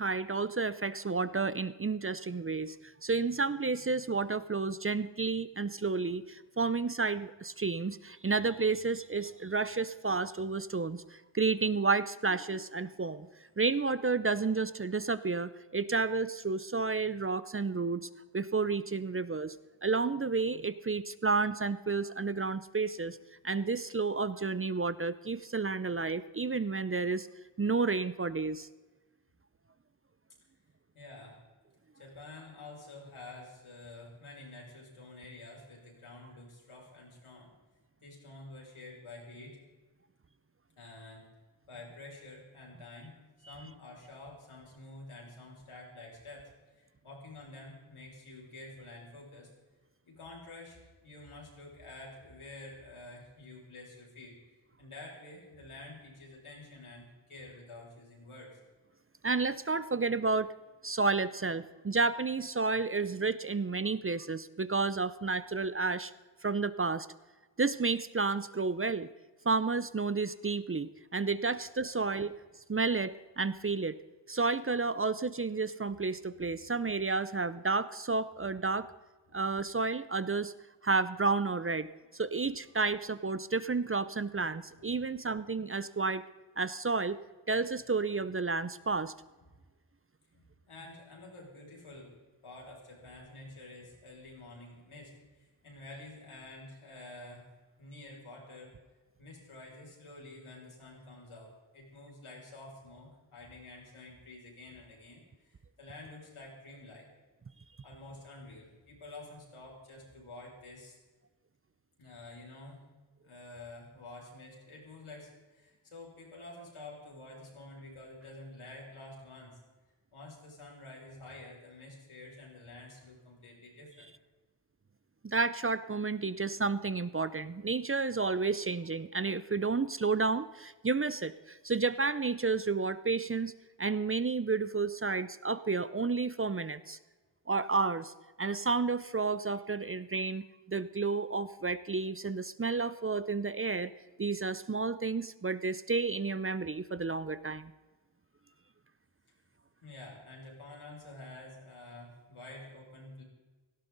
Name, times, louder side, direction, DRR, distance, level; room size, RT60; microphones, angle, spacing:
voice 1, 0.0-13.3 13.6-19.6 19.8-23.2 23.4-27.3 27.6-28.7 43.5-43.6 59.2-60.5 60.8-66.1 66.4-67.1 67.6-69.1 69.4-72.3 72.7-74.0 74.3-78.9 79.3-80.5 80.8-86.2 86.6-87.2 87.5-89.1 125.2-133.5 133.8-137.0 137.5-143.9 144.2-147.7, right 4 dB, 30° right, 15 dB, 0.6 m, -31 dB
voice 2, 30.9-31.4 31.9-37.5 38.0-39.6 40.8-41.3 41.7-43.2 43.5-49.5 50.1-58.6 71.4-71.6 72.0-72.4 76.3-76.5 84.7-85.1 90.3-92.1 92.4-97.4 97.8-98.7 99.2-107.1 107.8-111.0 112.0-112.8 113.2-119.6 120.1-124.1 148.5-148.6 149.8-153.2, left 2 dB, 85° left, -2 dB, 6.4 m, -49 dB
18.0 x 17.0 x 4.0 m, 1.3 s
wide cardioid pair, 120°, 48 cm